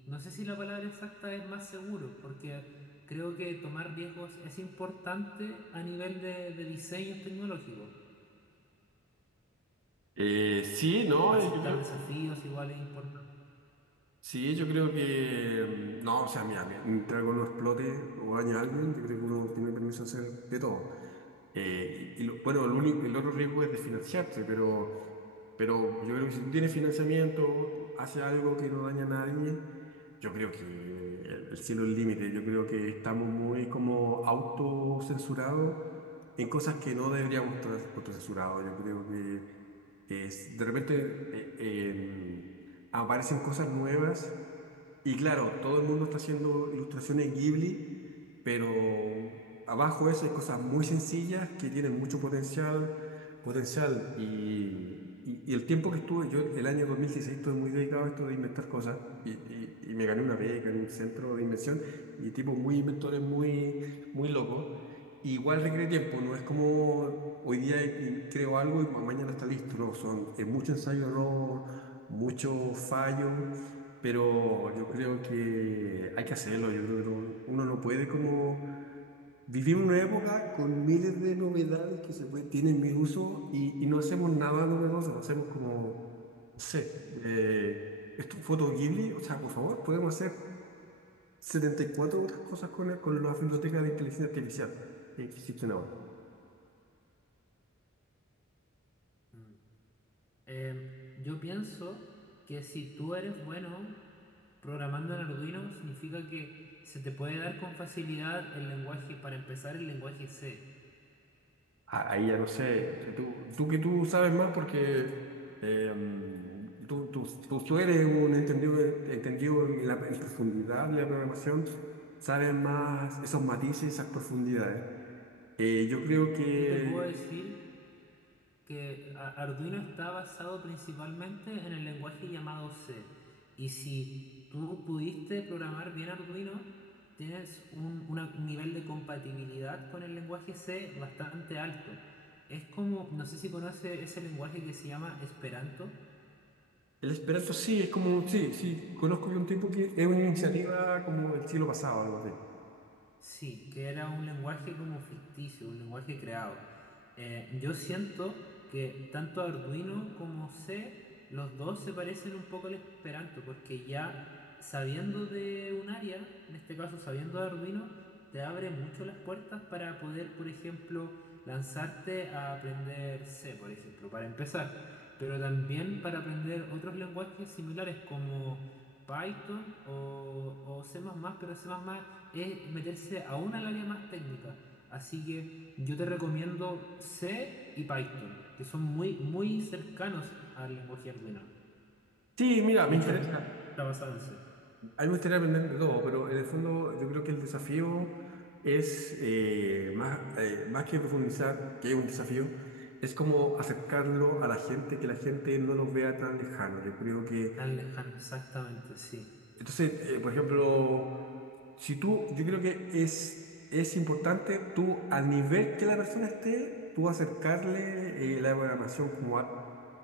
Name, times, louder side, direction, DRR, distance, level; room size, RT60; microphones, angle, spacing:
voice 1, 0.1-2.7 3.1-7.9 11.3-13.3 99.3-99.6 100.5-100.8 101.2-102.0 102.5-103.9 104.6-106.5 106.8-110.6 126.5-127.6 128.7-133.1 133.6-134.1 134.5-136.7 137.2-142.0 142.5-145.9 153.2-156.6 157.2-158.4 158.7-160.9 161.3-164.2 164.6-167.9 168.3-171.2 171.5-178.6 179.1-182.1 182.3-184.5 184.9-185.5 185.8-191.5 192.9-193.4 193.8-194.4 207.6-209.3, equal, 10° left, 3 dB, 1.8 m, -40 dB
voice 2, 10.2-11.8 14.2-20.8 21.5-24.9 25.6-29.6 30.2-35.7 36.4-39.4 40.1-42.4 42.9-44.3 45.0-47.8 48.4-49.4 49.7-52.9 53.2-55.0 55.2-59.0 59.2-64.6 65.2-67.1 67.4-73.5 74.0-78.6 79.5-85.9 86.6-87.8 88.2-90.3 91.5-94.7 95.2-95.9 111.9-115.1 115.6-121.7 122.2-124.8 125.6-127.0 147.0-152.4 192.4-193.2 195.0-198.1 198.6-202.5 202.8-207.5 209.6-211.1 211.8-213.3 213.7-219.4, right 2 dB, 65° right, 6 dB, 1.5 m, -31 dB
29.5 x 22.5 x 8.4 m, 2.8 s
head